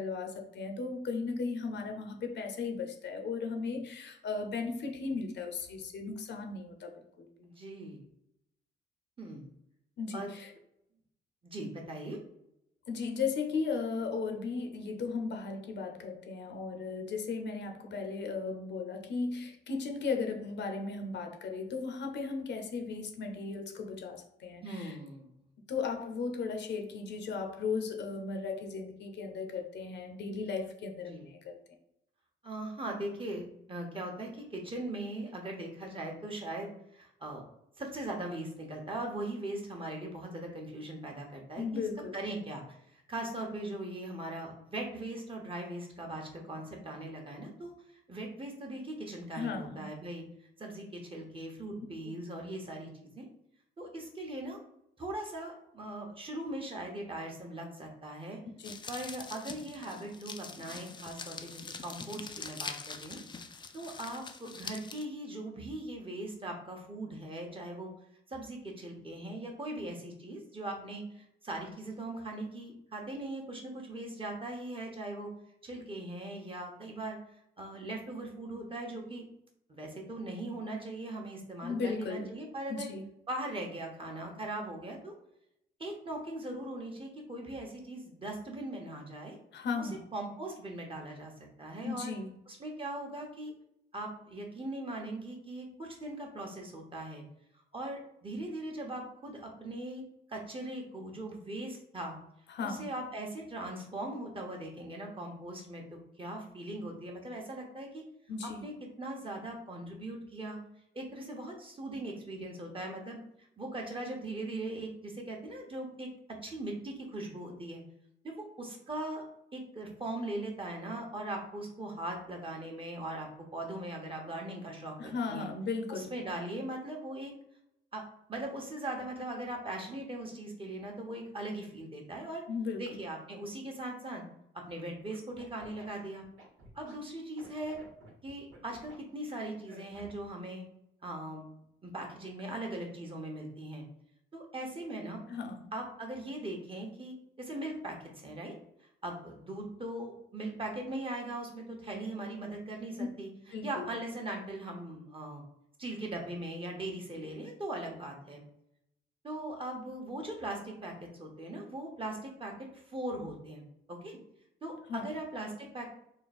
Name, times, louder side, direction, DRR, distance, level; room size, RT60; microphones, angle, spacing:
voice 1, 0.0-7.3 10.0-10.5 12.9-25.0 25.7-31.6 41.6-42.2 49.3-49.9 58.6-58.7 81.6-82.3 82.7-83.0 89.5-90.0 91.8-92.3 102.5-102.8 108.3-108.7 125.0-126.1 132.5-133.0 145.3-145.7 153.0-153.1 153.5-153.9 164.9-165.1, left 4 dB, 60° left, 4 dB, 0.8 m, -36 dB
voice 2, 7.4-8.0 9.2-9.4 10.1-10.3 11.4-12.2 24.6-25.3 31.0-31.3 32.4-37.4 37.8-41.8 42.1-42.8 43.1-47.7 48.1-50.2 50.6-53.3 53.8-54.6 55.0-58.4 58.9-63.2 63.7-67.9 68.3-75.3 75.6-77.2 77.6-79.2 79.7-82.9 83.3-85.1 85.8-89.4 89.8-91.3 91.6-92.1 92.5-93.5 93.9-97.2 97.7-100.0 100.3-102.1 102.6-108.0 108.4-110.6 110.9-113.2 113.6-116.1 116.4-117.8 118.2-119.2 119.5-125.5 125.9-127.3 127.9-128.0 128.3-132.4 132.8-134.2 134.5-136.2 136.7-137.8 138.2-140.6 141.0-141.4 141.8-143.8 144.3-145.2 145.7-148.5 149.0-153.3 153.6-155.4 155.8-158.4 159.2-162.5 162.9-164.2 164.6-165.9, right 1 dB, 25° right, 1 dB, 1.1 m, -40 dB
Fake Termites, 58.6-65.1, left 5 dB, 25° left, 0.4 m, -44 dB
Scratching (performance technique), 135.0-136.9 137.4-139.0 139.6-140.3, right 2 dB, 80° right, 1.4 m, -54 dB
3.7 x 2.3 x 4.2 m, 0.80 s
cardioid pair, 90°, 20 cm